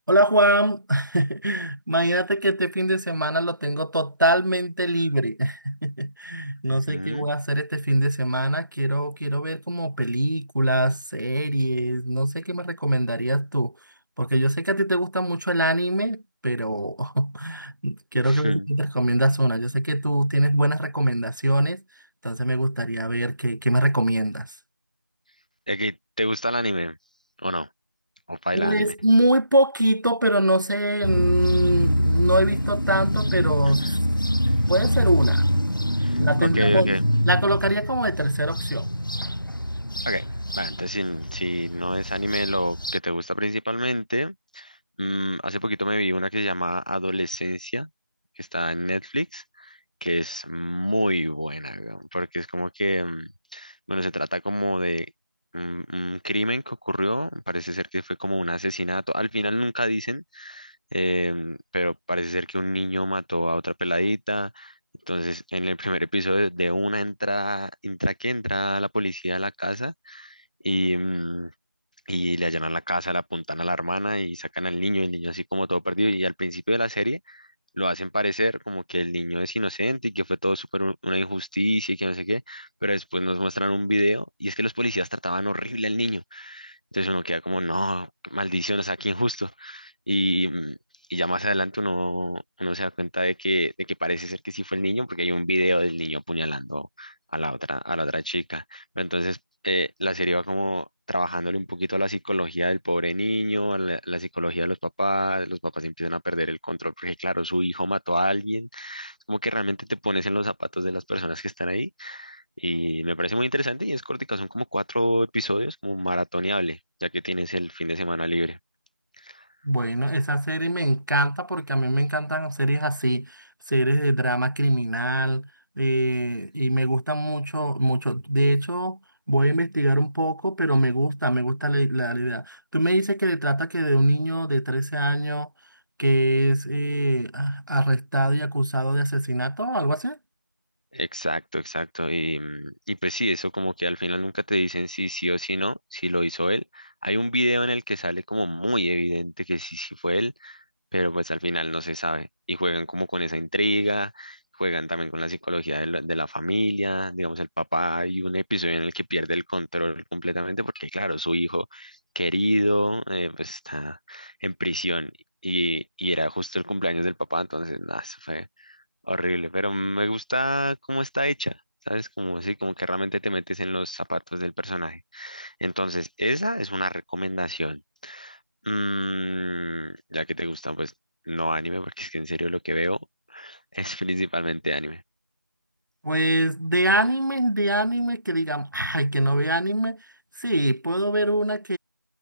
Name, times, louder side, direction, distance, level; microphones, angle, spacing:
voice 1, 0.1-13.7 14.2-21.8 22.2-24.5 28.5-34.0 34.7-35.5 36.2-36.9 37.2-38.9 119.6-125.5 125.8-129.0 129.3-135.5 136.0-140.2 186.0-190.0 190.4-191.8, right 1 dB, 65° right, 2.1 m, -23 dB
voice 2, 6.7-7.3 18.3-18.7 25.7-27.0 27.4-27.7 28.3-28.9 36.0-37.0 40.1-40.3 40.6-47.9 48.4-55.1 55.5-64.7 65.1-70.4 70.6-71.5 72.1-77.5 77.8-90.8 91.1-99.4 99.6-118.6 119.2-119.4 140.9-150.6 150.9-165.1 165.4-168.8 169.1-171.6 171.9-178.4 178.6-180.9 181.3-183.0 183.3-185.0 188.8-188.9, equal, 20° left, 0.7 m, -27 dB
sound 1, 31.0-43.0, equal, 90° left, 4.4 m, -24 dB
figure-of-eight pair, 175°, 11 cm